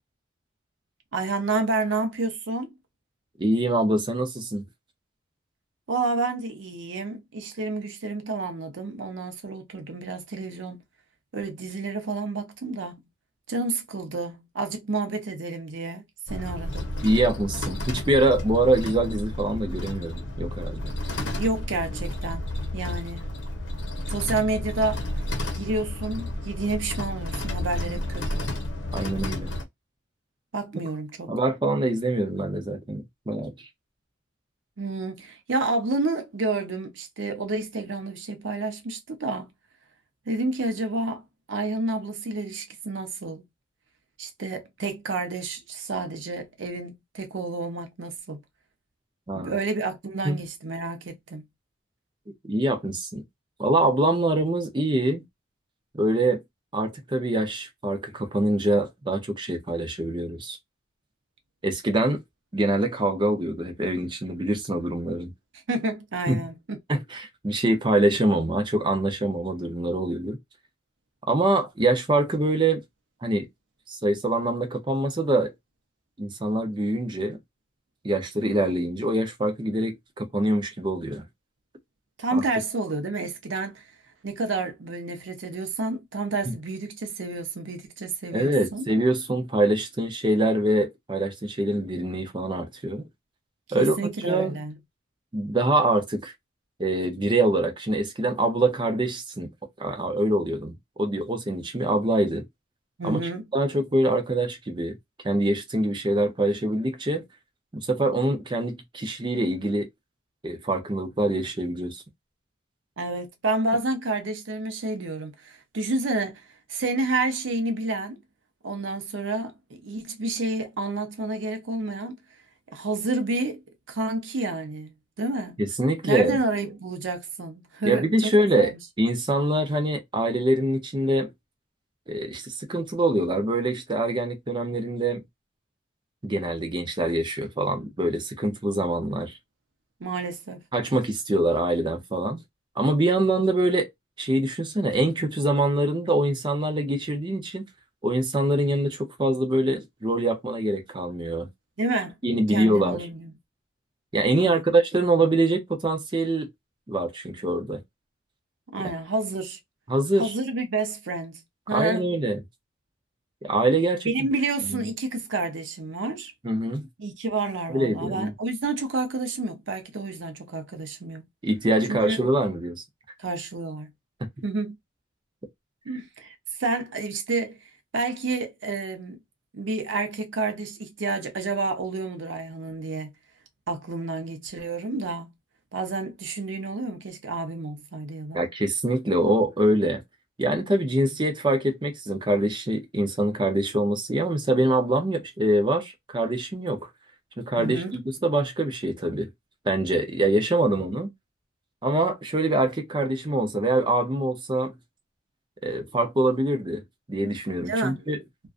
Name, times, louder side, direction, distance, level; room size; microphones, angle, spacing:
voice 1, 1.1-2.7 5.9-10.8 11.3-13.0 13.5-16.9 21.4-22.5 22.7-23.2 24.1-25.0 25.5-28.5 30.5-31.3 34.8-39.5 40.3-41.2 41.5-43.4 44.2-48.4 49.3-51.4 65.7-66.8 82.2-83.8 84.2-88.8 93.8-94.7 103.0-103.4 113.0-118.2 118.6-119.5 119.8-122.2 122.7-123.6 123.9-125.6 126.0-128.3 128.6-128.8 140.0-140.6 151.8-152.1 152.5-153.3 154.4-154.6 158.7-159.6 160.2-161.4 161.7-162.1 164.1-166.3 167.0-171.2 171.9-172.2 173.2-173.9 174.4-174.7 175.9-177.6 177.9-179.2 179.5-183.1 183.7-185.3 185.7-188.4 197.6-197.9 207.6-208.0, right 3 dB, 80° right, 0.6 m, -29 dB
voice 2, 3.4-4.6 17.0-20.8 28.9-29.5 30.7-30.8 31.3-33.5 49.3-49.5 50.2-50.4 52.4-53.2 53.6-55.2 55.9-56.4 56.7-60.6 61.6-62.2 62.5-65.3 66.3-66.4 66.9-70.4 71.3-72.8 73.2-73.5 73.9-75.5 76.2-77.4 78.0-81.3 82.3-82.4 86.5-86.6 88.3-93.1 93.7-94.6 95.3-96.3 96.8-99.5 99.8-102.5 103.0-103.2 103.5-105.0 105.2-107.2 107.7-109.9 110.4-112.0 125.6-126.4 127.9-128.7 129.0-131.3 132.1-135.2 136.2-139.4 140.7-142.4 142.8-143.9 144.2-147.6 148.0-151.5 152.2-153.1 154.1-156.5 156.9-157.8 159.9-160.3 161.7-162.4 163.4-164.1 164.6-164.9 166.4-166.9 167.7-168.3 171.4-172.8 188.3-190.0 190.4-196.9 197.4-199.3 199.6-201.1 201.8-204.7 205.6-206.8 207.1-208.2, right 1 dB, 25° right, 0.5 m, -24 dB
sound 1, 16.3-29.6, left 1 dB, 75° left, 0.8 m, -31 dB
2.4 x 2.2 x 2.3 m
head